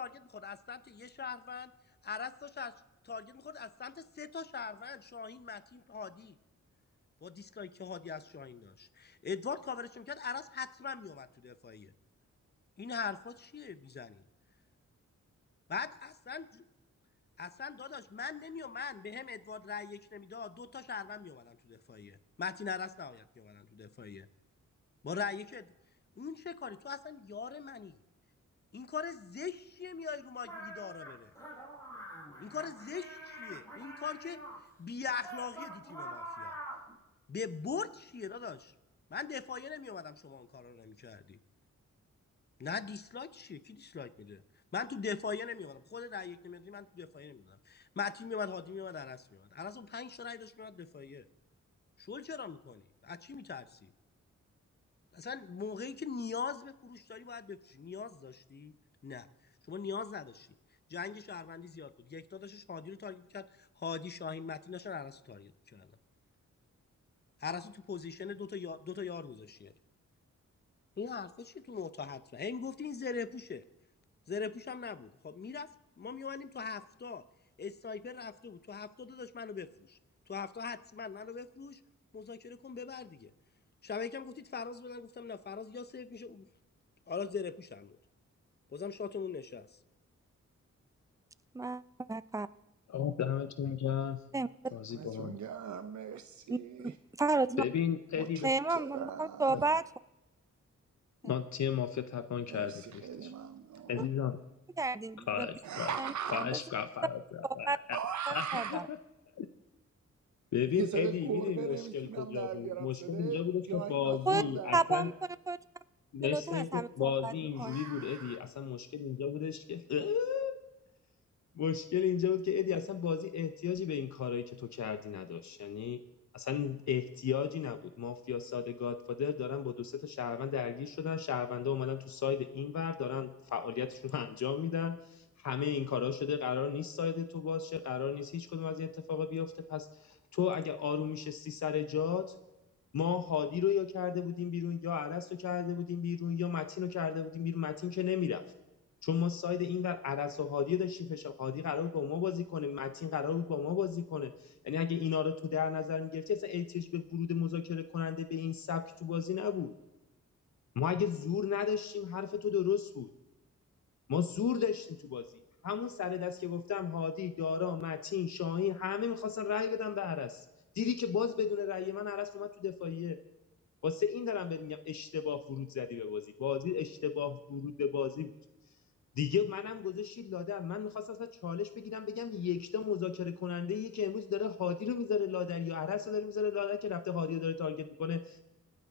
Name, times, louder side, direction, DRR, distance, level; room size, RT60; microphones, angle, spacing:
voice 1, 0.0-1.7 2.0-2.7 3.0-6.4 7.2-11.9 12.8-14.2 15.7-16.7 17.4-24.3 25.0-25.7 26.2-28.0 28.7-31.3 32.4-34.4 34.8-36.6 37.3-38.7 39.1-41.4 42.6-44.4 44.7-51.2 52.0-53.9 55.1-58.7 59.0-59.3 59.7-60.5 60.9-65.9 67.4-69.7 71.0-73.6 74.3-75.7 76.0-77.2 77.6-80.0 80.3-81.8 82.1-83.3 83.8-86.5 87.1-88.0 88.7-89.7, left 6 dB, 35° left, 14 dB, 0.7 m, -41 dB
goblin cheer, 30.4-34.6 35.1-36.9, right 1 dB, 10° left, 5.2 m, -46 dB
voice 2, 92.1-92.5 94.3-94.5 96.5-97.6 98.4-99.8 104.8-105.5 106.0-106.1 106.5-106.6 107.7-107.8 108.3-108.9 114.3-114.4 114.7-115.1 115.5-115.6 116.2-117.3 117.6-117.8, right 3 dB, 10° right, 17 dB, 0.4 m, -32 dB
voice 3, 92.9-94.2 94.7-95.4 97.6-98.5 99.5-99.6 101.2-103.3 103.9-104.4 105.3-105.9 106.3-108.0 108.3-108.5 108.7-108.8 109.4-109.5 110.5-115.1 116.1-120.6 121.6-126.0 126.3-142.3 142.9-148.4 149.0-159.7 160.8-163.1 164.1-165.3 165.6-170.4 170.7-173.2 173.8-178.3 179.2-188.5, left 8 dB, 70° left, 11 dB, 0.7 m, -34 dB
voice 4, 94.9-96.9 98.2-99.5 102.5-104.1 105.6-106.5 107.9-108.8 110.7-113.4 113.7-114.8 117.6-118.4, right 8 dB, 70° right, 10 dB, 0.7 m, -39 dB
25.5 x 9.5 x 3.6 m, 0.99 s
wide cardioid pair, 100°, 30 cm